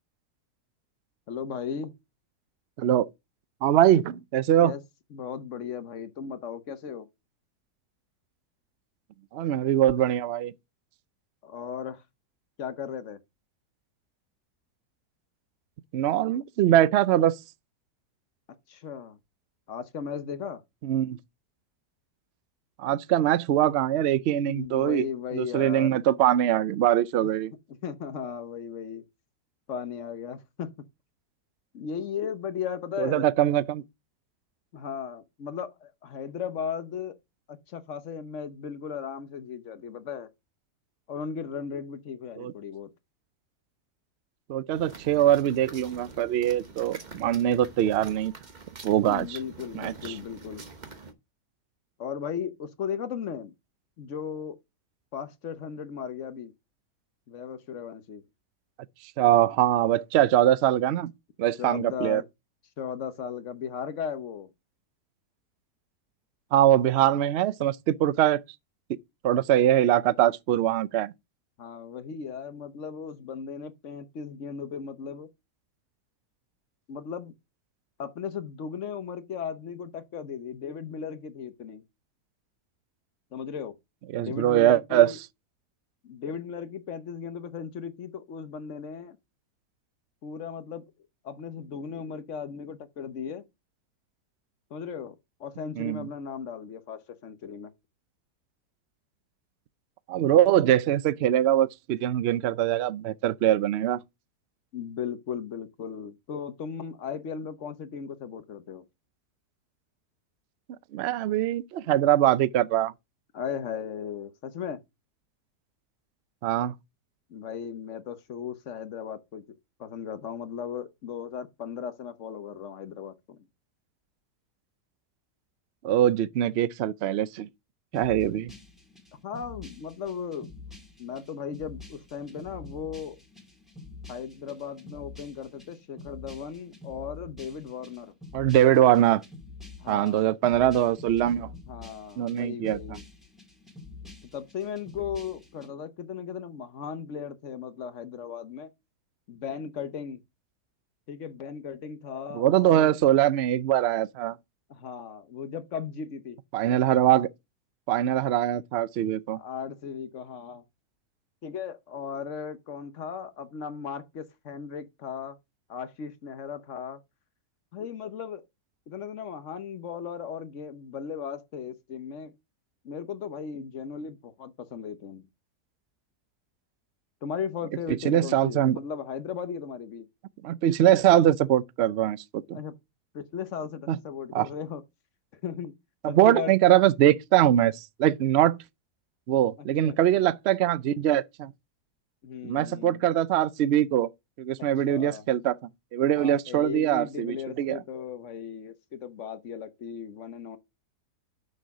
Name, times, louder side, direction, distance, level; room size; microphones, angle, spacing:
voice 1, 1.3-2.0 4.6-4.8 5.1-7.1 11.4-12.0 12.6-13.2 18.7-19.2 19.7-20.6 24.4-26.0 27.2-27.3 27.7-29.1 29.7-30.7 31.7-33.3 34.7-37.2 37.5-40.3 41.1-42.9 49.0-50.6 52.0-53.5 54.0-54.6 55.1-56.5 57.3-58.2 61.6-62.2 62.8-64.5 71.6-75.3 76.9-77.3 78.0-81.8 83.3-83.8 84.2-85.2 86.0-89.2 90.2-90.8 91.2-93.5 94.7-95.1 95.4-97.7 104.7-108.8 113.3-114.8 117.3-119.4 119.8-123.4 129.2-130.5 131.0-133.2 134.1-138.2 139.8-140.3 141.7-143.0 144.3-148.7 149.3-150.2 151.1-152.9 154.7-156.4 159.3-160.6 161.4-165.4 165.7-167.0 167.7-168.4 168.9-172.3 172.8-175.3 177.2-180.1 182.5-182.8 183.1-184.8 185.4-185.7 186.1-186.5 189.6-190.2 192.2-193.1 194.9-195.2 196.2-200.6, left 7 dB, 55° left, 1.1 m, -36 dB
voice 2, 2.8-3.1 3.6-4.7 9.3-10.5 15.9-17.4 20.8-21.2 22.8-25.1 25.3-27.5 33.0-33.8 42.4-42.5 44.5-48.3 48.8-49.4 49.7-50.2 59.2-61.1 61.4-62.2 66.5-68.4 69.2-71.1 84.1-85.1 95.8-96.1 100.1-104.0 110.9-112.9 116.4-116.7 125.8-127.5 127.9-128.5 138.3-139.2 139.9-141.5 142.2-142.8 152.3-154.4 156.5-157.3 157.9-159.4 177.9-178.8 180.4-182.6 183.9-184.0 184.3-184.5 186.0-188.6 189.3-191.5 192.4-194.1 194.4-195.5 195.9-197.8, right 12 dB, 75° right, 0.6 m, -22 dB
sound 1, 44.7-51.1, right 4 dB, 30° right, 1.1 m, -46 dB
sound 2, 127.9-145.7, left 3 dB, ahead, 2.1 m, -47 dB
6.6 x 6.5 x 4.7 m
omnidirectional pair, 1.8 m